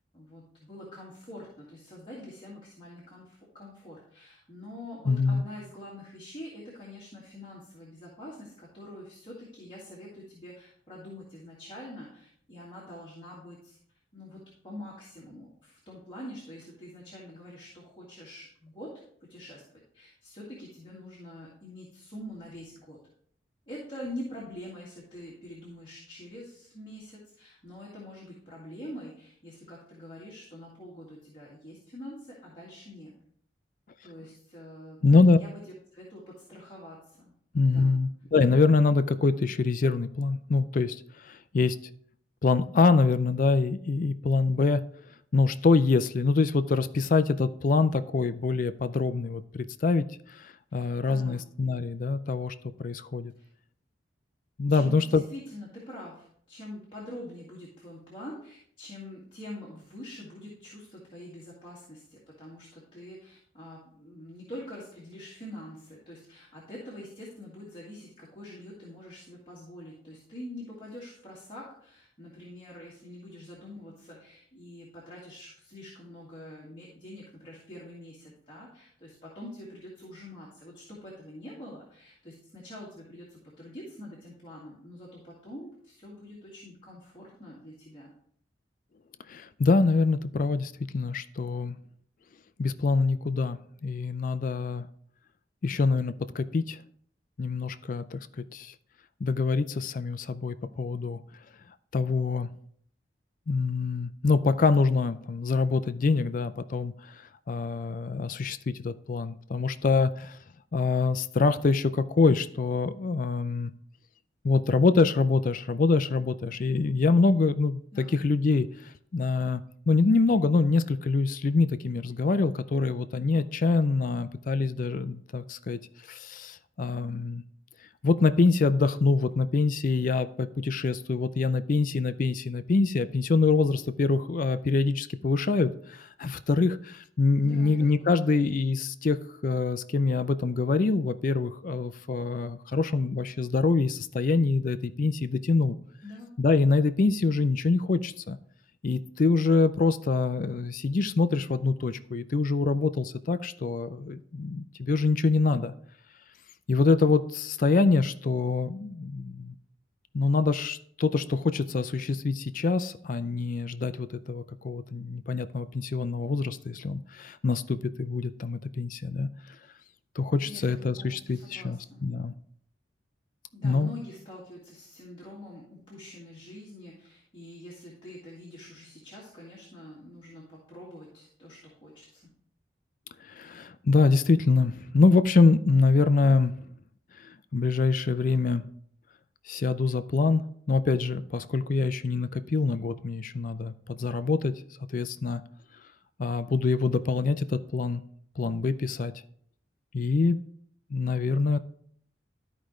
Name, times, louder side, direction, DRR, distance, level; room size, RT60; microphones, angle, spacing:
voice 1, 0.1-13.8 14.1-18.9 19.2-19.6 19.9-23.0 23.7-33.1 34.0-35.6 35.9-37.3 37.6-38.0 50.7-51.5 53.4-53.5 54.7-88.1 117.9-118.2 137.4-138.4 146.0-146.3 170.4-172.0 173.5-182.3, left 1 dB, 30° left, -5 dB, 2.0 m, -45 dB
voice 2, 5.1-5.4 35.0-35.4 37.5-41.8 42.4-44.8 45.3-52.5 52.8-53.3 54.6-55.2 89.3-91.8 92.6-94.9 95.6-96.8 97.4-98.7 99.2-101.2 101.9-102.5 103.5-107.2 107.5-110.4 110.7-113.7 114.4-118.7 119.1-125.8 126.1-127.4 128.0-145.8 146.4-148.4 148.8-155.7 156.7-159.5 160.1-169.3 170.2-172.3 173.6-173.9 183.2-186.5 187.5-188.6 189.5-194.5 194.9-195.4 196.2-198.0 198.4-199.1 199.9-200.4 200.9-201.6, left 4 dB, 50° left, 13 dB, 0.4 m, -25 dB
12.5 x 5.0 x 3.1 m, 0.63 s
head